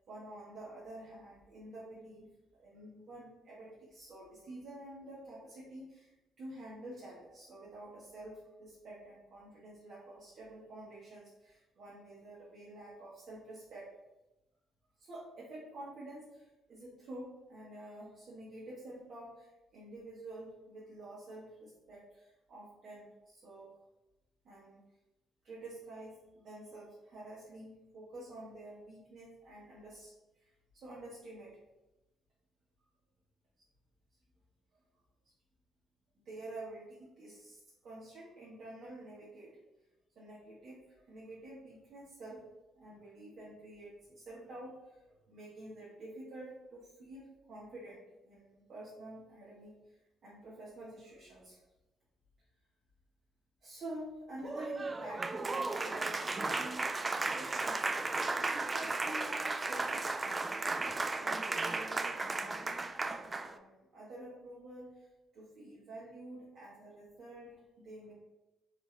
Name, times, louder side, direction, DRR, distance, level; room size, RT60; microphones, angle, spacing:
voice 1, 0.1-13.9 15.0-23.7 24.4-24.8 25.4-31.6 36.2-39.5 40.1-42.4 42.7-51.6 53.6-60.3 61.2-62.9 63.3-68.1, right 1 dB, 60° right, -8 dB, 1.3 m, -49 dB
Applause, 54.4-63.6, right 3 dB, 30° right, 0.3 m, -35 dB
4.4 x 2.8 x 3.2 m, 0.99 s
supercardioid pair, 65°, 0 cm